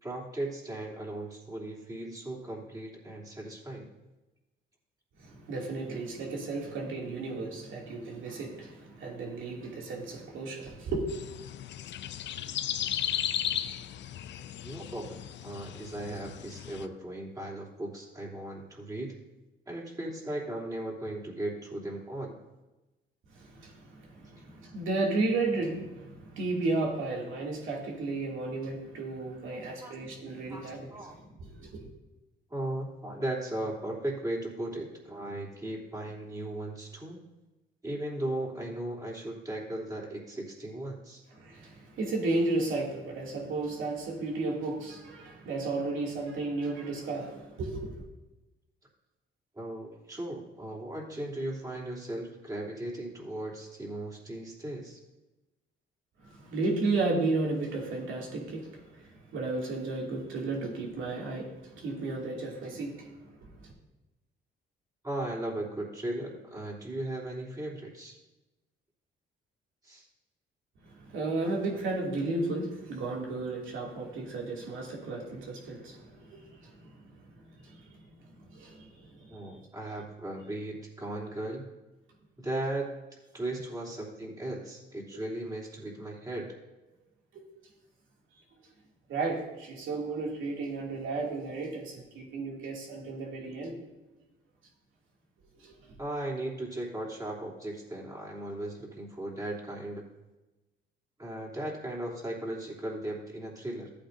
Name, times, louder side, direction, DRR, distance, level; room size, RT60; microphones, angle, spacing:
voice 1, 0.0-3.9 14.6-19.2 19.7-22.4 29.4-29.9 30.2-31.1 32.5-37.2 37.8-41.2 49.5-55.0 65.0-68.2 69.8-70.1 79.3-81.7 82.4-82.9 83.3-86.5 96.0-100.0 101.2-103.9, right 1 dB, 20° right, -3 dB, 3.1 m, -37 dB
voice 2, 5.2-11.1 23.3-31.9 41.3-48.0 56.2-63.7 70.8-79.6 87.3-87.4 89.1-93.8 95.6-96.0, right 3 dB, 80° right, -2 dB, 2.6 m, -34 dB
sound 1, 11.1-16.9, left 11 dB, 65° left, 0.5 m, -35 dB
14.0 x 8.7 x 2.7 m, 1.0 s
cardioid pair, 90°, 20 cm